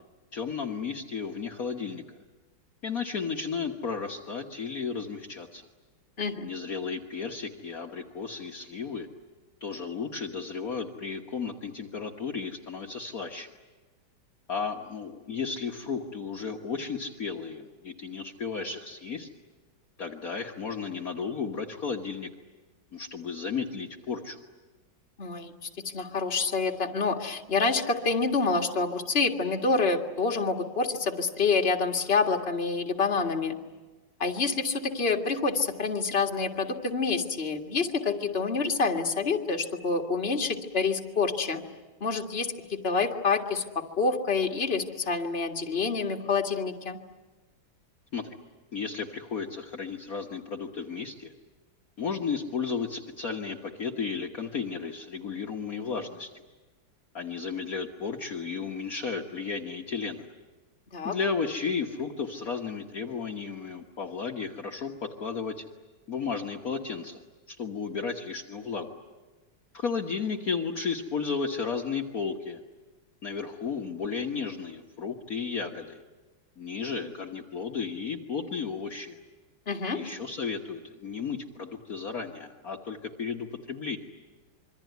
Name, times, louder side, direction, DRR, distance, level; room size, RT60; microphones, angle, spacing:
voice 1, 0.3-2.2 2.8-5.7 6.4-9.1 9.6-13.5 14.5-19.3 20.0-22.3 22.9-24.4 48.1-48.4 48.7-51.3 52.0-56.3 57.1-60.3 61.0-65.6 66.1-67.2 67.5-69.0 69.7-72.6 73.2-76.0 76.6-79.2 79.9-84.0, left 5 dB, 50° left, 1 dB, 1.7 m, -34 dB
voice 2, 6.2-6.5 25.2-33.6 34.2-41.6 42.0-47.0 60.9-61.1 79.7-80.0, left 4 dB, 30° left, 3 dB, 2.0 m, -27 dB
26.5 x 24.0 x 9.3 m, 1.3 s
omnidirectional pair, 2.1 m